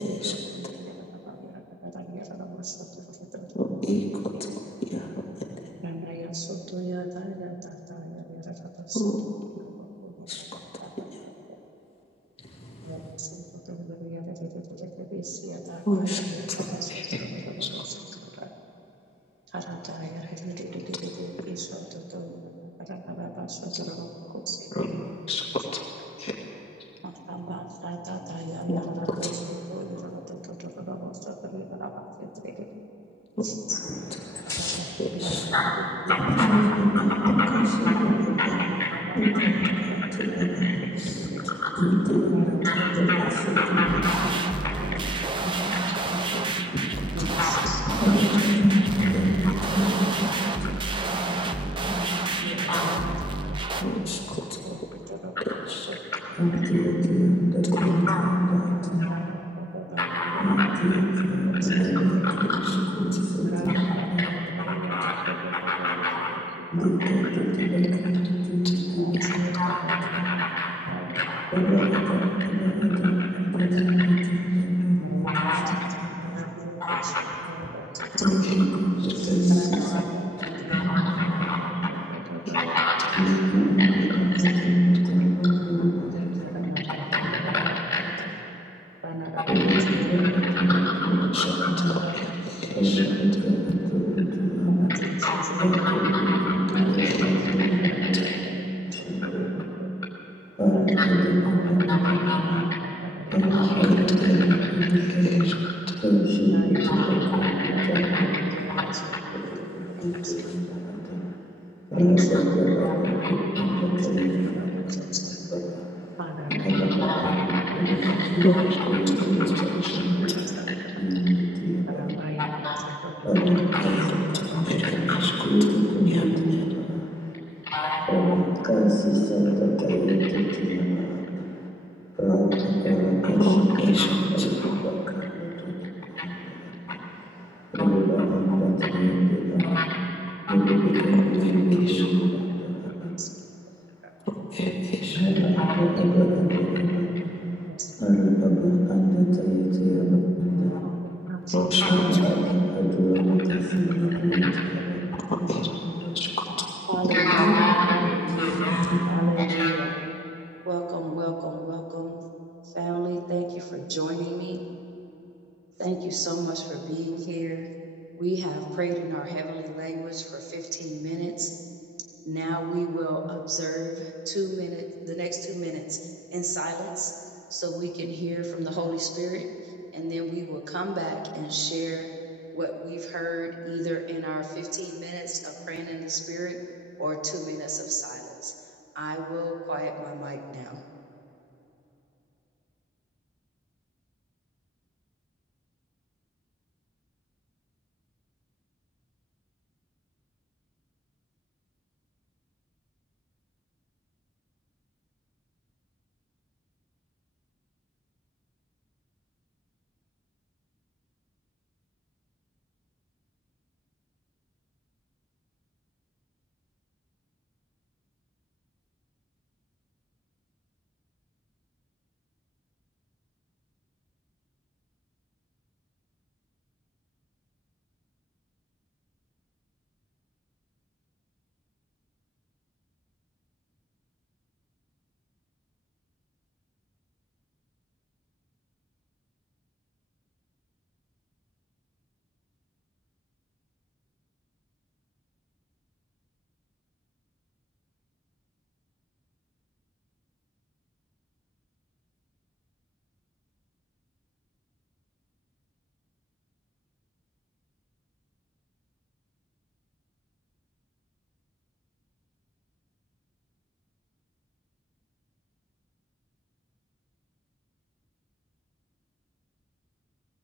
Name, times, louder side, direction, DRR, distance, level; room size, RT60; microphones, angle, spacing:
voice 1, 0.0-3.5 3.7-4.0 4.3-4.5 5.8-9.3 10.0-10.5 10.8-11.1 12.8-17.9 18.2-18.5 19.5-24.7 27.0-32.8 33.4-33.6 34.5-34.9 35.1-36.4 36.9-40.0 40.3-40.5 41.2-41.4 42.3-45.1 45.6-45.7 47.1-48.2 48.8-48.9 49.2-50.1 50.4-50.5 51.3-51.4 52.4-56.0 56.4-56.6 57.5-61.0 61.3-61.4 61.7-62.5 63.4-67.1 67.3-67.5 67.9-68.0 69.0-73.4 75.0-78.5 79.5-83.1 83.5-84.0 86.4-87.8 88.2-88.3 89.0-93.0 94.7-99.9 100.7-100.9 101.2-103.7 104.0-104.5 105.4-105.5 106.5-109.8 110.2-110.5 111.9-115.3 116.2-118.6 119.1-119.6 119.9-120.7 121.9-125.4 140.7-141.0 141.4-143.3 144.0-144.1 145.1-145.6 146.1-146.4 146.9-147.0 147.8-147.9 149.9-152.5 152.9-154.4 154.7-155.1 156.9-160.0 160.6-162.2 162.6-164.6 165.8-167.7 168.2-171.5 172.2-176.0 176.3-177.1 177.5-182.1 182.5-186.6 187.0-188.5 189.0-190.8, right 1 dB, 65° right, 4 dB, 2.0 m, -34 dB
voice 2, 3.5-4.3 4.9-5.1 8.9-9.2 10.3-10.4 11.1-11.2 12.4-12.9 15.9-16.2 16.5-16.6 16.9-17.2 17.6-17.7 24.7-24.9 25.3-25.4 25.7-25.8 26.2-26.3 28.7-29.3 33.4-33.5 35.0-35.5 46.3-46.5 53.8-54.2 54.5-54.6 55.7-55.9 62.6-62.8 78.1-78.6 86.1-86.3 91.3-91.5 92.1-93.0 97.0-97.2 103.6-104.0 104.3-104.4 105.0-105.5 118.4-118.6 119.4-120.0 123.8-124.0 124.6-125.3 126.1-126.2 126.6-126.7 133.4-134.1 134.4-134.7 141.8-142.1 144.3-145.3 151.5-151.9 152.1-152.2 155.5-155.7 156.1-156.3 157.1-157.2, left 1 dB, 35° left, 0 dB, 2.3 m, -28 dB
voice 3, 33.7-34.8 35.2-35.7 36.1-39.7 40.4-44.3 44.6-45.1 45.4-46.2 47.4-53.1 56.4-59.1 60.0-65.1 65.5-66.4 66.7-70.7 71.1-76.4 76.8-77.2 78.2-80.0 80.4-81.9 82.5-86.7 87.1-88.1 89.5-92.0 92.7-98.4 98.9-99.5 100.6-102.6 103.3-105.7 106.0-108.3 108.7-108.8 109.7-111.3 111.9-114.7 115.5-116.2 116.6-120.3 120.6-122.0 122.4-122.8 123.2-124.2 124.5-127.3 127.7-131.6 132.1-135.7 136.1-140.0 140.5-143.1 145.2-147.3 148.0-150.8 151.8-155.0 155.4-156.1 157.1-159.7, equal, 15° left, -2 dB, 4.7 m, -24 dB
sound 1, 43.9-53.8, right 3 dB, 25° right, 0.9 m, -30 dB
22.5 x 18.0 x 8.7 m, 3.0 s
head